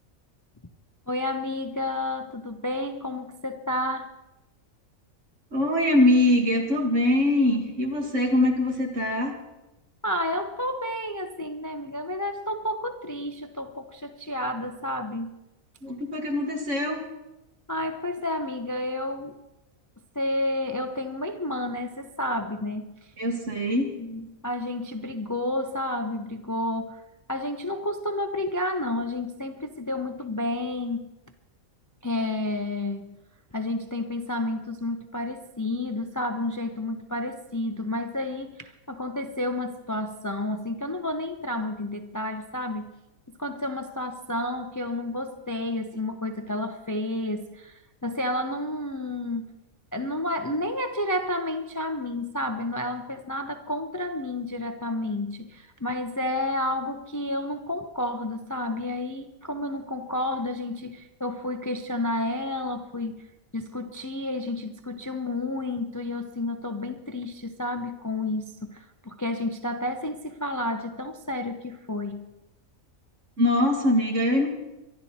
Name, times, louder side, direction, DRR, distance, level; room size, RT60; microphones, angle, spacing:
voice 1, 1.1-4.1 10.0-15.4 17.7-19.4 20.1-23.0 23.8-27.0 27.3-31.1 32.0-33.2 33.5-43.0 43.3-49.6 49.9-63.3 63.5-72.3, left 1 dB, 20° left, 6 dB, 0.6 m, -31 dB
voice 2, 5.5-9.3 15.8-17.0 23.2-23.9 73.4-74.5, left 1 dB, 55° right, 0 dB, 2.8 m, -23 dB
24.5 x 12.0 x 4.3 m, 0.95 s
omnidirectional pair, 1.5 m